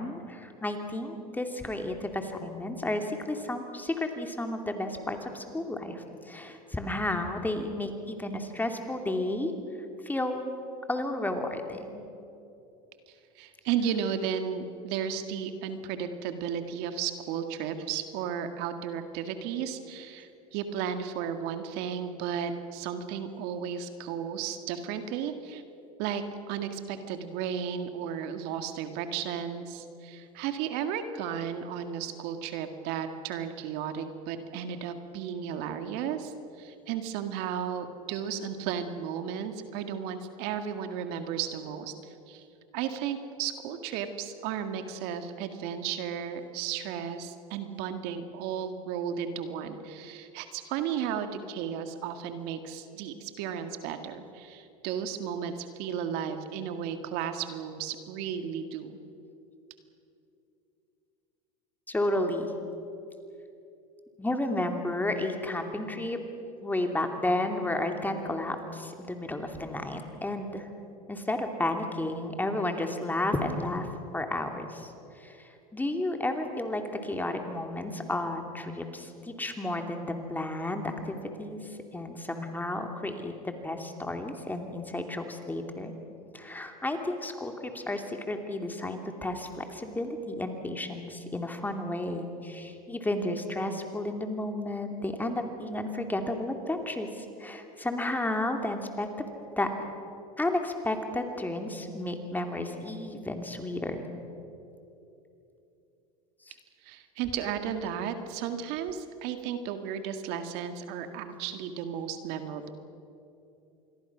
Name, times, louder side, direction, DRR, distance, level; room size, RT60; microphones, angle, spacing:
voice 1, 0.0-9.5 10.0-10.4 10.9-12.0 61.9-62.6 64.2-66.2 66.6-70.7 71.1-73.9 74.1-74.9 75.2-75.4 75.7-81.6 81.9-85.9 86.3-99.1 99.6-99.7 100.4-104.1 106.5-106.6, left 1 dB, 10° left, 4 dB, 2.8 m, -32 dB
voice 2, 13.4-25.6 26.0-42.5 42.7-59.0 106.8-112.7, right 8 dB, 65° right, 7 dB, 2.0 m, -34 dB
27.0 x 21.5 x 6.2 m, 2.8 s
hypercardioid pair, 100°, 18 cm